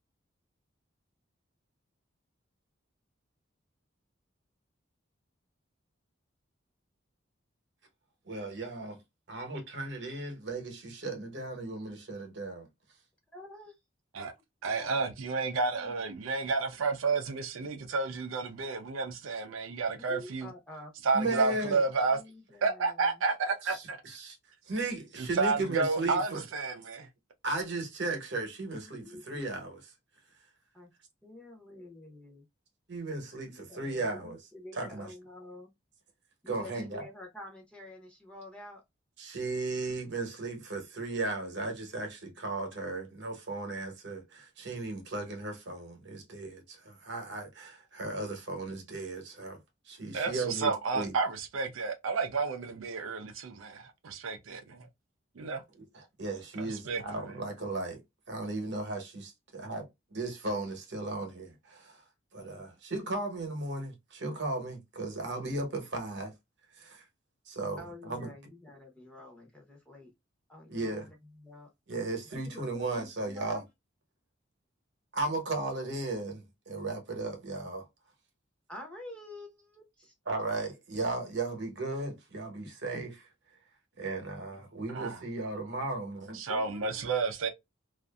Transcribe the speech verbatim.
Well, y'all, I'm gonna turn it in. Vegas, you shutting it down, or you want me to shut it down? Uh, Hey, uh, you ain't got to, uh, you ain't got to front for us. Miss Shanika told you to go to bed. We understand, man. You got a curfew. Uh-uh. It's time to get off Man, Clubhouse. Sh- Sh- Shanika, It's time to Shanika been go. asleep I for. understand, man. I just text her. She been asleep for three hours. I'm silly. She been asleep for three hours. She Talking about coming home. You gonna said she hang out. gave her commentary and then she rolled out. She been asleep for three hours. I just actually called her. No phone answer. She ain't even plugging her phone. It's dead. So I, I her other phone is dead. So she she That's what's over up. Uh, asleep. I respect that. I like my women in bed early too, man. Respect that, man. You know, Yeah, I she is respect it, out man. like a light. I don't even know how she's how this phone is still on here. But uh she'll call me in the morning. She'll call me because I'll be up at five. So Oh I'm yeah, you gotta be rolling because it's late. Oh, you yeah, rolling out. yeah, it's three twenty-one. So y'all, I'm gonna call it in and wrap it up, y'all. All right. All right. Y'all, y'all be good. Y'all be safe. And uh we will see y'all tomorrow, For man. sure. Much love. Stay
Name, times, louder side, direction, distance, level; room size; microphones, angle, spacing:
voice 1, 8.3-9.0 9.3-12.7 21.1-21.8 23.6-24.4 24.7-26.4 27.4-29.9 32.9-34.4 34.7-35.1 36.5-37.1 39.2-49.6 49.8-51.1 55.7-58.0 58.3-62.0 62.3-66.3 66.8-67.0 67.5-68.3 70.7-71.1 71.9-73.6 75.1-77.9 80.3-83.3 84.0-86.4, right 2 dB, 60° right, 0.9 m, -36 dB
voice 2, 13.3-13.8 14.8-15.1 15.4-16.0 20.0-20.9 21.2-21.7 22.1-23.1 28.8-29.2 30.7-30.9 31.2-32.5 33.4-35.7 36.4-38.8 67.8-70.1 70.5-71.7 72.3-73.6 78.7-80.1 86.5-87.1, left 1 dB, 5° left, 0.7 m, -48 dB
voice 3, 14.6-20.5 21.0-22.2 22.6-24.0 25.2-27.1 50.1-54.9 55.4-55.6 56.6-57.0 84.9-85.2 86.3-87.5, right 4 dB, 90° right, 0.5 m, -31 dB
2.5 x 2.4 x 2.2 m
head